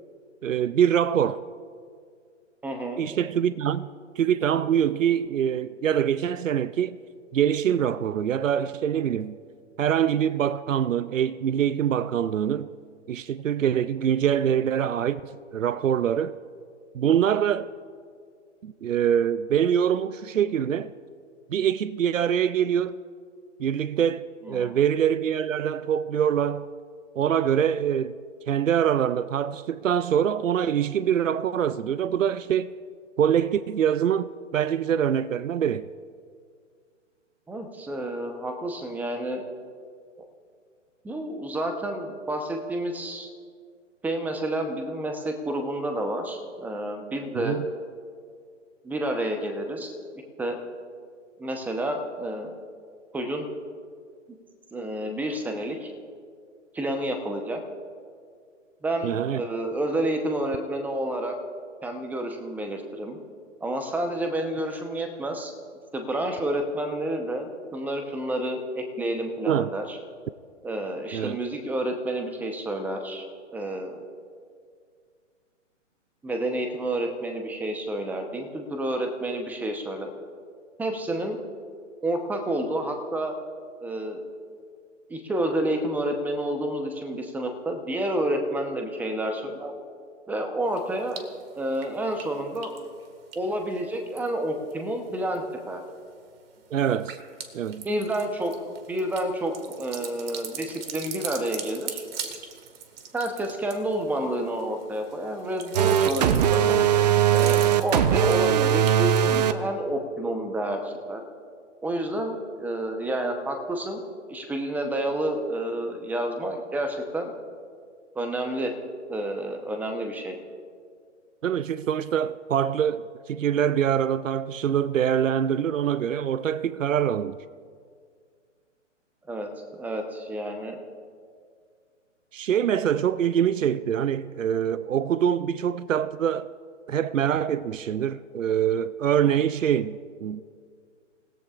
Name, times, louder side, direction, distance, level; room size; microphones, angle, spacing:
voice 1, 0.4-1.4 3.0-3.9 4.2-7.0 7.3-9.4 9.8-12.7 13.1-15.2 15.5-16.4 16.9-17.7 18.6-20.9 21.5-23.0 23.6-26.7 27.2-28.1 28.5-32.7 33.2-35.9 47.4-47.7 59.0-59.4 69.5-69.7 71.1-71.4 96.7-97.2 97.5-97.8 121.4-127.4 132.3-136.5 136.9-140.4, right 9 dB, 85° right, 0.6 m, -24 dB
voice 2, 2.6-3.1 24.4-24.8 37.5-39.4 41.0-43.3 44.0-47.6 48.8-49.9 50.4-50.6 51.4-52.6 53.1-53.4 54.7-55.9 56.7-57.6 58.8-61.3 61.8-63.2 63.6-65.5 65.9-70.0 70.6-73.2 73.5-74.0 76.2-80.1 80.8-81.4 82.0-83.3 83.8-84.2 85.1-89.7 90.3-91.3 91.6-92.7 93.3-95.8 97.8-102.0 103.1-106.8 107.3-111.2 111.8-114.0 114.3-117.3 118.1-118.7 119.1-120.4 129.3-129.5 129.8-130.8 139.2-139.3, right 1 dB, 5° right, 0.8 m, -29 dB
sound 1, 90.8-91.4 91.7-94.7 95.1-95.6 96.0-109.4, right 7 dB, 50° right, 1.8 m, -41 dB
sound 2, 105.7-109.5, right 10 dB, 35° right, 0.6 m, -20 dB
28.5 x 17.0 x 2.5 m
hypercardioid pair, 140°, 37 cm